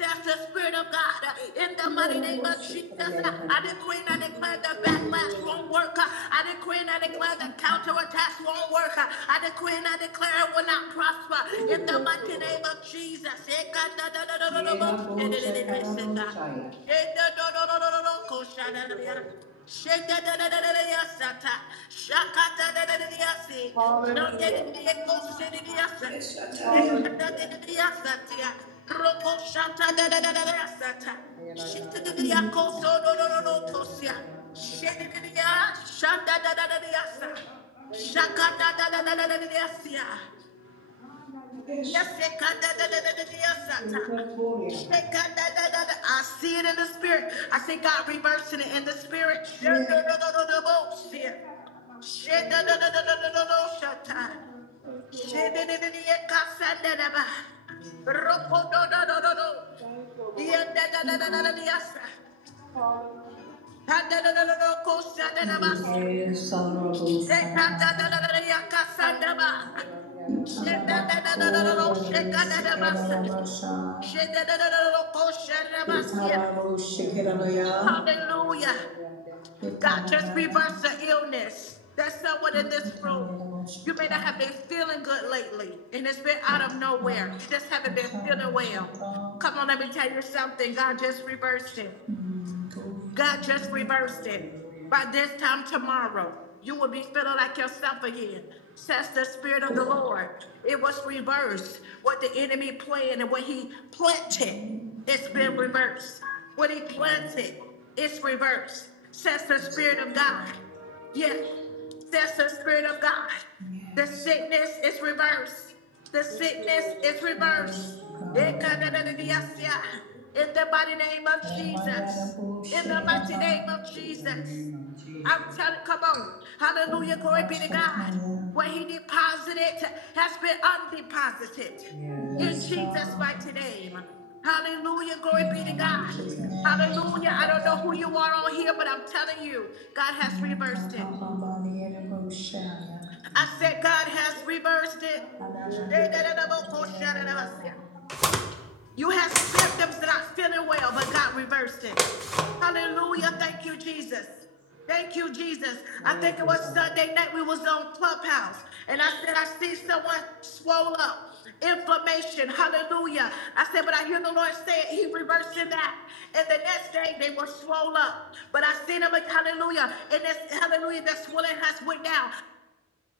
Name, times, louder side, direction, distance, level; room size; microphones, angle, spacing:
voice 1, 0.0-2.5 3.0-3.1 3.5-4.2 4.4-7.3 7.6-11.4 11.7-16.3 16.9-19.1 19.9-21.6 22.1-23.7 24.2-24.5 25.1-26.1 26.7-26.8 27.2-27.3 27.7-28.5 28.9-30.9 32.2-34.2 34.8-34.9 35.4-35.7 36.0-37.1 38.1-40.0 41.9-43.0 43.4-43.8 44.9-48.8 49.1-49.4 49.6-50.8 51.2-51.3 52.3-54.3 55.3-55.8 56.1-57.4 58.1-59.6 60.4-61.8 63.9-65.7 67.3-69.6 70.7-72.9 74.1-76.4 77.9-78.8 79.8-81.5 82.0-83.2 84.0-85.7 85.9-88.9 89.4-91.9 93.2-94.4 94.9-96.3 96.7-98.3 98.9-100.2 100.6-101.6 102.0-103.6 104.0-104.5 105.1-105.9 106.2-107.5 108.0-108.6 109.2-110.4 111.2-111.3 112.1-113.4 114.0-115.4 116.1-117.6 118.3-119.9 120.4-122.0 122.7-123.8 124.1-124.3 125.3-126.2 126.6-128.0 128.6-129.7 130.2-131.3 131.6-131.7 132.4-133.8 134.4-136.1 136.6-139.7 140.0-141.0 143.3-145.2 145.9-147.4 149.0-149.3 149.5-151.9 152.6-154.2 154.9-155.7 156.0-158.5 158.9-160.2 160.7-161.1 161.6-163.3 163.6-165.9 166.3-168.1 168.5-172.4, left 7 dB, 85° left, 0.4 m, -26 dB
voice 2, 1.8-3.5 4.1-4.2 4.9-5.0 7.1-7.8 11.7-11.8 14.5-16.7 26.1-27.0 32.2-32.5 32.8-32.9 38.0-38.1 41.7-42.1 43.8-44.8 49.6-49.9 61.0-61.5 65.4-68.1 70.3-74.2 75.9-77.9 79.6-80.6 82.5-83.8 84.1-84.3 86.5-86.6 87.0-87.5 87.9-89.4 92.1-93.9 99.7-100.0 104.4-105.0 105.3-105.4 110.3-110.5 113.6-114.2 117.4-117.8 118.2-118.6 121.4-123.6 126.9-128.5 132.3-133.4 135.3-137.8 140.2-143.2 145.4-146.2 146.7-147.9 153.2-153.5 158.9-159.1, equal, 30° right, 0.9 m, -32 dB
voice 3, 4.3-5.7 11.5-12.6 18.6-19.9 23.7-24.6 26.5-27.4 31.7-32.3 37.9-38.6 40.6-41.2 42.5-43.1 52.3-52.7 54.8-55.6 59.8-60.6 62.6-63.5 65.8-66.7 69.0-69.9 73.0-73.5 77.6-77.8 91.7-91.8 92.6-93.2 98.7-98.9 100.5-100.6 107.9-108.0 109.1-109.3 115.9-117.1 119.9-120.0 145.7-146.2 152.2-152.4 154.7-154.9 165.5-165.6, right 6 dB, 85° right, 0.4 m, -33 dB
voice 4, 23.8-25.8 27.7-27.8 28.3-28.5 28.9-29.2 31.0-31.7 34.2-34.7 35.7-35.8 37.1-38.3 39.2-39.3 40.3-40.4 41.0-41.9 43.5-43.7 45.5-45.8 47.3-47.7 49.1-49.5 51.0-52.7 54.1-55.3 58.2-58.6 62.0-62.9 63.3-63.6 64.0-64.3 65.2-65.6 66.6-66.7 68.6-68.7 69.6-71.1 72.4-72.8 73.5-74.0 75.4-76.2 79.6-79.9 93.0-93.4 93.8-93.9 120.1-120.5 121.5-121.6 122.7-123.1 123.6-123.7 124.1-124.5 133.0-133.4 134.2-134.3 135.1-135.2 144.3-144.5 145.2-145.7 146.1-146.2 147.2-147.7 147.9-148.6 149.3-150.2 153.9-154.1 156.3-156.5, left 1 dB, 25° left, 0.8 m, -48 dB
voice 5, 31.4-32.6 33.3-35.7 57.8-58.6 67.2-67.4 69.6-71.6 76.8-79.4 87.1-87.4 89.8-89.9 94.0-95.0 105.3-105.6 106.9-107.3 109.7-112.4 117.1-120.4 121.7-122.7 123.9-125.6 126.6-126.9 128.3-128.8 131.5-132.8 133.0-133.5 133.7-137.2 138.4-139.1 140.9-142.8 143.0-143.7 145.4-146.0 147.1-147.5 152.1-153.3 154.1-156.9 159.0-160.0 160.4-160.8 164.8-165.3 167.2-167.3 169.1-169.2 170.6-171.1, right 1 dB, 45° right, 1.7 m, -42 dB
sound 1, 148.1-148.5 149.3-149.7 150.7-151.3 151.9-152.6, equal, ahead, 0.4 m, -27 dB
7.8 x 5.6 x 3.7 m
head